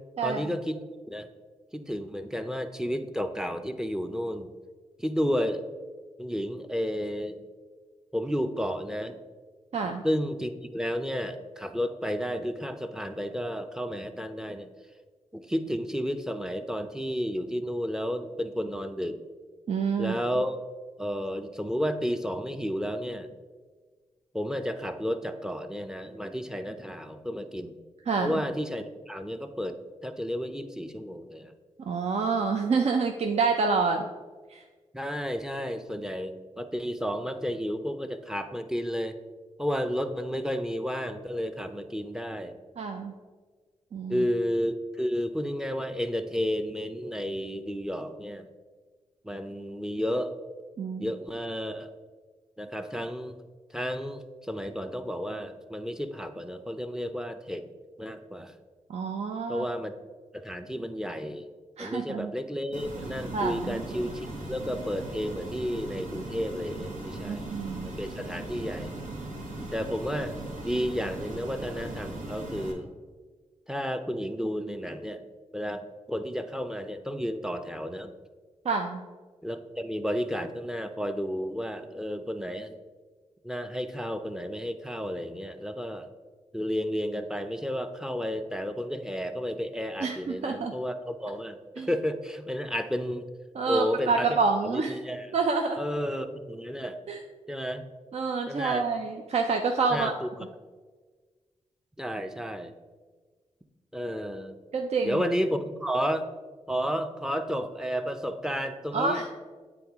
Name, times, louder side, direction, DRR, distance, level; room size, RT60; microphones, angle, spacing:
voice 1, 0.2-1.3 1.7-4.5 5.0-5.6 6.2-7.4 8.1-9.2 10.0-14.7 15.3-19.2 20.0-20.6 21.0-23.3 24.3-27.7 28.2-31.5 34.9-39.2 39.6-42.5 44.1-48.5 49.2-50.3 51.0-51.9 52.6-53.4 53.7-57.7 58.0-58.5 59.5-59.9 60.3-61.5 61.8-67.5 67.8-68.9 69.7-70.4 70.6-72.9 73.7-75.2 75.5-78.1 79.4-82.7 83.4-86.1 86.5-93.3 93.7-94.4 94.6-95.3 95.8-97.0 97.5-97.9 98.5-98.9 99.9-100.3 102.0-102.7 103.9-104.6 105.0-106.3 106.7-109.4, equal, 5° right, 8 dB, 0.5 m, -32 dB
voice 2, 9.7-10.0 19.7-20.2 28.1-28.3 31.9-34.1 34.5-34.6 42.8-43.1 43.9-44.2 50.8-51.1 58.9-59.6 61.8-62.3 63.3-63.8 67.2-67.9 78.6-79.1 90.0-90.7 91.8-91.9 93.5-95.0 95.3-95.8 97.1-97.2 98.1-100.1 104.7-105.2 108.9-109.3, right 4 dB, 60° right, 4 dB, 0.5 m, -27 dB
sound 1, 62.7-72.7, right 2 dB, 85° right, 1.1 m, -38 dB
8.3 x 3.9 x 3.5 m, 1.4 s
cardioid pair, 60°, 13 cm